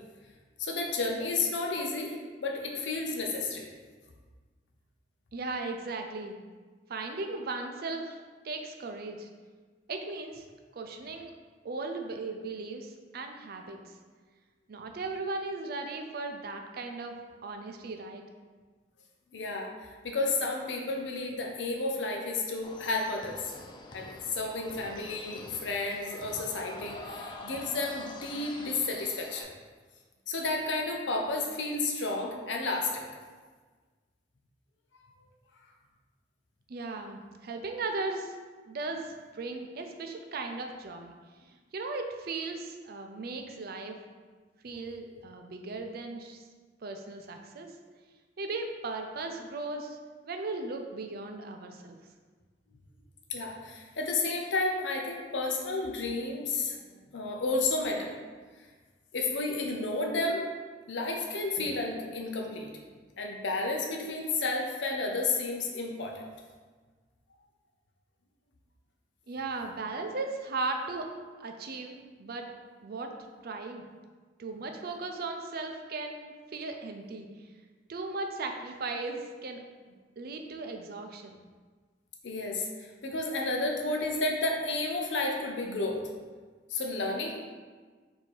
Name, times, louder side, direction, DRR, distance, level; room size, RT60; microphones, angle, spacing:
voice 1, 0.6-3.7 19.3-23.5 23.9-29.5 30.3-33.0 53.3-56.8 57.1-58.2 59.1-60.5 60.9-62.7 63.2-66.2 82.2-86.0 86.7-87.4, left 3 dB, 80° left, 1 dB, 0.6 m, -32 dB
voice 2, 5.3-6.4 6.9-8.2 8.4-9.3 9.9-10.5 10.7-11.3 11.6-13.9 14.7-17.2 17.4-18.2 36.7-38.4 38.7-41.1 41.7-44.0 44.6-46.4 46.8-47.8 48.4-50.0 50.2-52.0 69.3-72.5 72.8-73.1 73.4-73.8 74.4-77.5 77.9-79.6 80.2-81.4, right 3 dB, 55° right, 4 dB, 0.5 m, -37 dB
sound 1, 22.6-29.4, left 2 dB, 25° left, 0.4 m, -46 dB
4.2 x 2.7 x 4.6 m, 1.4 s
head